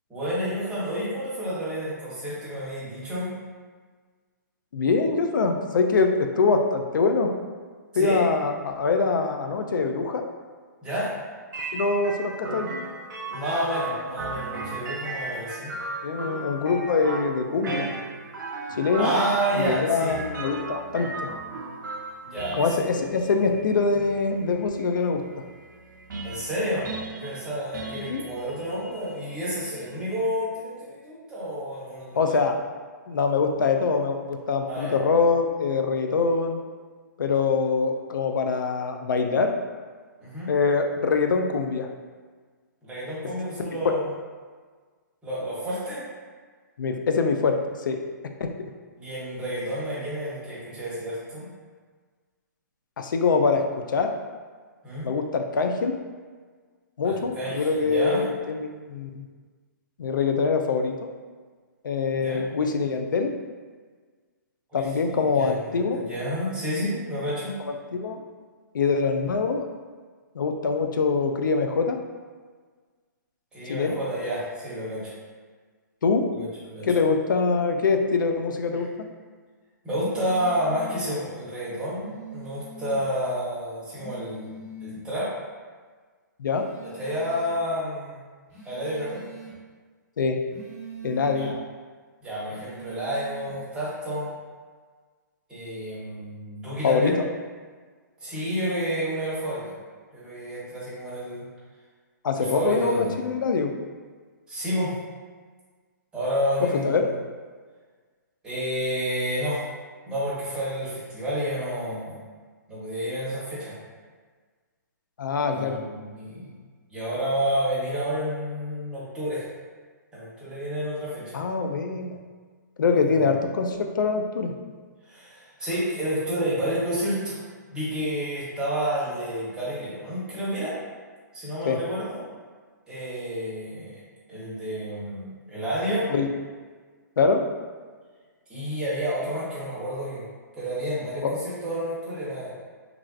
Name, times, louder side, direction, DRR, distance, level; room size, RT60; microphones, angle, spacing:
voice 1, 0.1-3.3 7.9-8.2 10.8-11.1 13.3-15.7 19.0-20.1 22.2-23.0 26.2-32.4 34.7-35.0 40.2-40.5 42.8-44.1 45.2-46.0 49.0-51.5 54.8-55.1 57.0-58.3 62.1-62.4 64.7-67.5 73.5-75.1 76.3-76.9 79.8-82.0 82.3-85.3 87.0-88.2 88.6-89.2 91.3-91.5 92.2-94.3 95.5-97.2 98.2-99.7 100.1-101.4 102.4-103.1 104.5-104.9 106.1-107.1 108.4-109.7 110.1-112.2 112.7-113.7 115.5-116.6 116.9-119.5 120.1-121.4 122.9-123.4 125.0-130.8 131.3-132.2 132.9-133.9 134.3-136.1 138.5-140.2 140.6-142.5, equal, 10° right, -9 dB, 0.9 m, -30 dB
voice 2, 4.7-7.3 7.9-10.2 11.7-12.7 16.0-17.9 18.8-19.1 19.5-21.3 22.5-25.2 28.0-28.2 32.1-32.6 33.1-36.6 37.2-39.5 40.5-41.9 46.8-48.0 48.4-48.5 53.0-54.1 55.0-56.0 57.0-59.3 60.0-61.1 61.8-63.3 64.7-66.0 67.9-68.2 68.7-69.7 70.3-72.0 73.6-74.0 76.0-76.3 76.8-79.1 86.4-86.7 90.2-90.4 91.0-91.5 96.8-97.2 102.2-103.7 106.6-107.0 115.2-115.8 121.3-122.2 122.8-124.5 131.6-131.8 136.1-136.3 137.2-137.5 141.2-141.3, left 4 dB, 85° left, 5 dB, 0.4 m, -24 dB
sound 1, 11.5-30.2, right 3 dB, 85° right, 0.5 m, -36 dB
sound 2, 80.0-81.0 82.0-83.0 84.0-85.0 86.5-87.5 88.5-89.5 90.5-91.5 92.5-93.5, right 2 dB, 10° left, 1.1 m, -42 dB
3.3 x 2.4 x 2.3 m, 1.5 s
hypercardioid pair, 150°, 10 cm